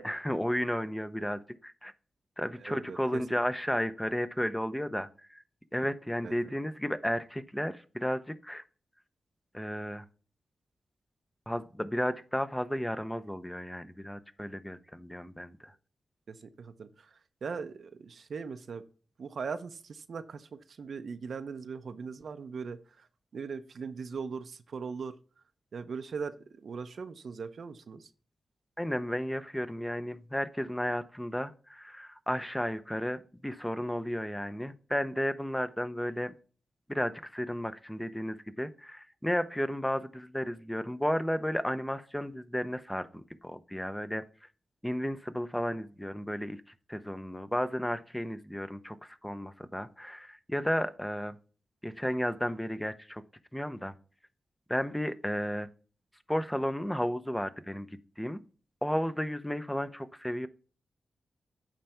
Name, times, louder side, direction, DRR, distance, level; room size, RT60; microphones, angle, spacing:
voice 1, 0.0-1.9 2.4-5.4 5.7-8.6 9.5-10.1 11.5-15.7 28.8-36.3 36.9-44.2 44.8-46.6 46.9-51.4 51.8-53.2 53.5-53.9 54.7-55.7 56.3-57.9 58.2-58.4 58.8-60.5, equal, 5° left, 11 dB, 0.7 m, -33 dB
voice 2, 2.6-3.2 6.2-6.3 16.3-17.1 17.4-18.8 19.2-23.1 23.3-25.1 25.7-26.3 26.6-28.1, right 5 dB, 70° right, 10 dB, 0.7 m, -39 dB
8.8 x 3.4 x 5.6 m, 0.38 s
cardioid pair, 55°, 0 cm